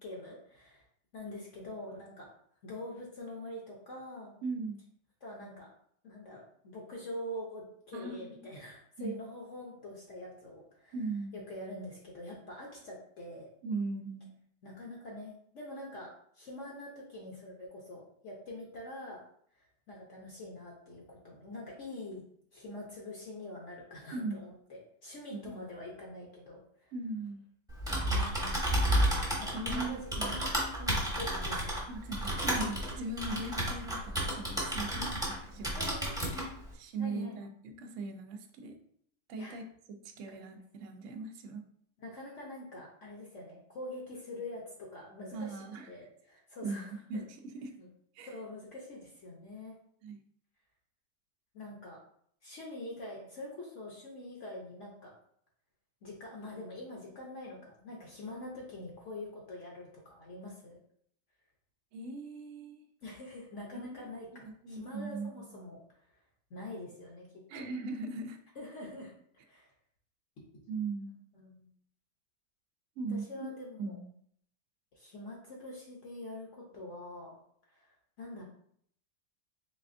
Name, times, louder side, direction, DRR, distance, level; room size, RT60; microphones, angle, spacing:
voice 1, 0.0-0.8 1.1-2.3 2.6-4.3 5.2-5.7 6.0-10.9 11.3-13.5 14.6-16.1 16.3-19.2 19.6-22.2 22.5-26.9 28.0-28.7 29.4-30.5 30.8-31.8 34.9-35.2 35.8-36.5 37.0-37.4 39.3-39.6 40.3-40.6 42.0-47.2 47.8-47.9 48.3-49.8 51.5-52.0 52.4-55.1 56.0-60.8 63.0-65.8 66.5-67.3 67.6-67.7 68.6-69.1 69.5-69.7 71.3-71.7 73.1-74.0 75.0-77.4 77.7-78.4, left 1 dB, 55° left, -2 dB, 0.9 m, -45 dB
voice 2, 4.4-4.8 7.9-8.4 9.0-9.2 10.9-11.4 13.6-14.3 24.1-24.4 25.3-25.6 26.9-27.5 29.5-30.3 31.9-35.1 35.5-36.1 36.8-38.8 39.3-41.6 45.3-45.9 46.6-47.7 48.1-48.3 50.0-50.2 61.9-62.8 63.7-64.1 64.4-65.5 67.5-68.4 70.7-71.3 73.0-73.5 73.8-74.1, right 3 dB, 75° right, 4 dB, 0.7 m, -39 dB
Typing, 27.7-35.4 35.6-36.5, right 1 dB, 5° right, 0.7 m, -31 dB
4.1 x 3.3 x 2.5 m, 0.66 s
omnidirectional pair, 1.9 m